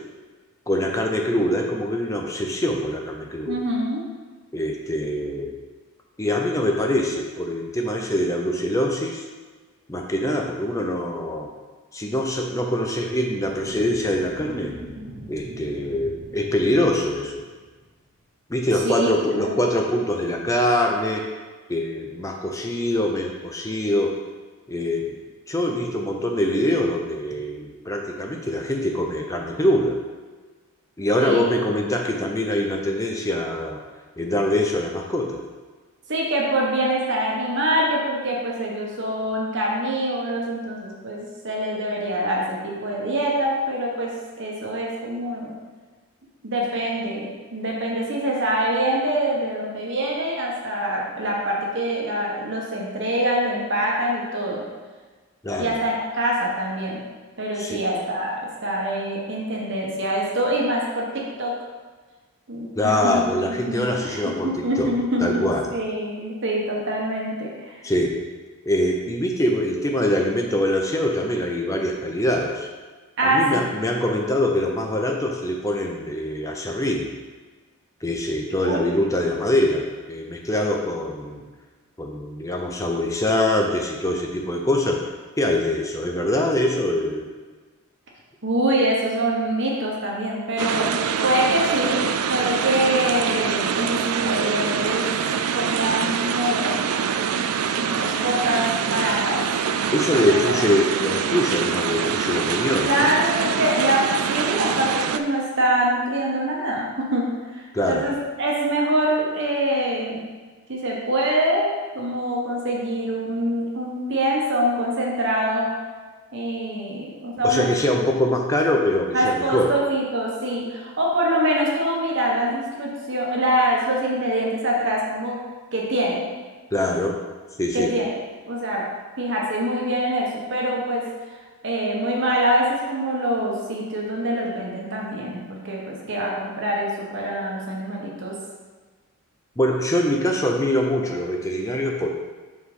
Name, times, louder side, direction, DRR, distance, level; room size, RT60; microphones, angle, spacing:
voice 1, 0.7-3.6 4.5-5.5 6.2-9.2 9.9-11.5 11.9-14.7 15.3-17.4 18.5-21.2 21.7-24.2 24.7-25.2 25.5-30.0 31.0-33.8 34.2-35.4 55.4-55.7 57.6-57.8 62.8-64.9 65.2-65.7 67.8-68.1 68.6-72.7 73.2-77.1 78.0-81.4 82.0-85.0 85.4-87.3 99.9-103.2 107.7-108.1 117.4-119.7 126.7-127.2 127.6-127.9 139.6-142.1, left 1 dB, 15° left, 1 dB, 0.6 m, -23 dB
voice 2, 3.5-4.0 18.8-19.6 31.2-31.5 36.1-45.5 46.4-54.6 55.6-57.0 57.4-58.4 58.6-61.5 62.5-63.2 63.7-67.8 73.2-73.6 78.6-78.8 88.4-90.9 91.2-95.1 95.5-96.8 97.8-99.4 100.3-100.5 102.8-110.2 110.7-111.7 111.9-115.7 116.3-117.7 119.1-125.4 125.7-126.3 127.7-128.1 128.5-128.8 129.2-131.0 131.6-138.3, right 1 dB, 55° right, -2 dB, 1.2 m, -24 dB
sound 1, 13.0-18.0, equal, 20° right, 1.2 m, -41 dB
sound 2, 90.6-105.2, right 7 dB, 75° right, 0.4 m, -24 dB
4.9 x 4.3 x 5.4 m, 1.4 s
head